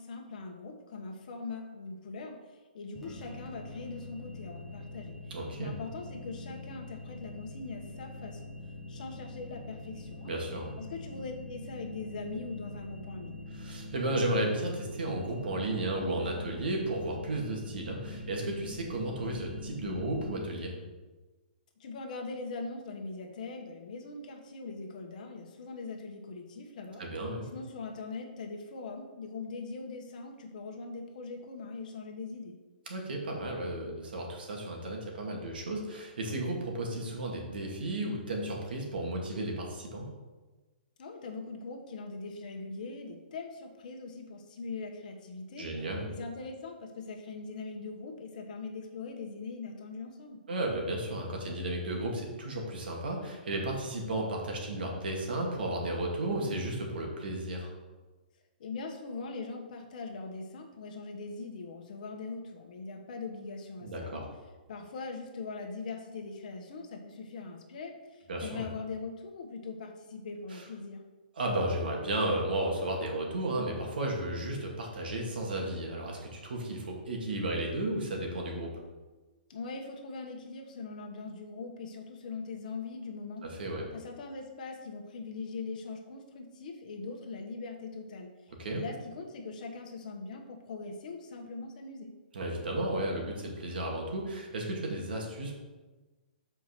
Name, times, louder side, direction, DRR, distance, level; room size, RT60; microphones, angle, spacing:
voice 1, 0.0-5.2 5.6-8.5 8.9-10.3 10.8-13.4 21.8-27.0 27.5-32.6 41.0-45.7 46.1-50.4 58.6-64.2 64.7-71.0 79.5-83.5 83.9-92.1, left 4 dB, 50° left, 2 dB, 1.3 m, -41 dB
sound 1, 2.9-20.4, left 1 dB, ahead, 1.3 m, -44 dB
voice 2, 5.3-5.7 10.3-10.8 13.5-20.7 27.0-27.4 32.9-40.1 45.6-46.1 50.5-57.7 63.8-64.3 68.3-68.7 70.5-70.6 71.4-78.7 83.4-83.9 88.6-88.8 92.3-95.5, right 1 dB, 70° right, 0 dB, 2.2 m, -33 dB
6.0 x 4.7 x 5.9 m, 1.2 s
hypercardioid pair, 160°, 5 cm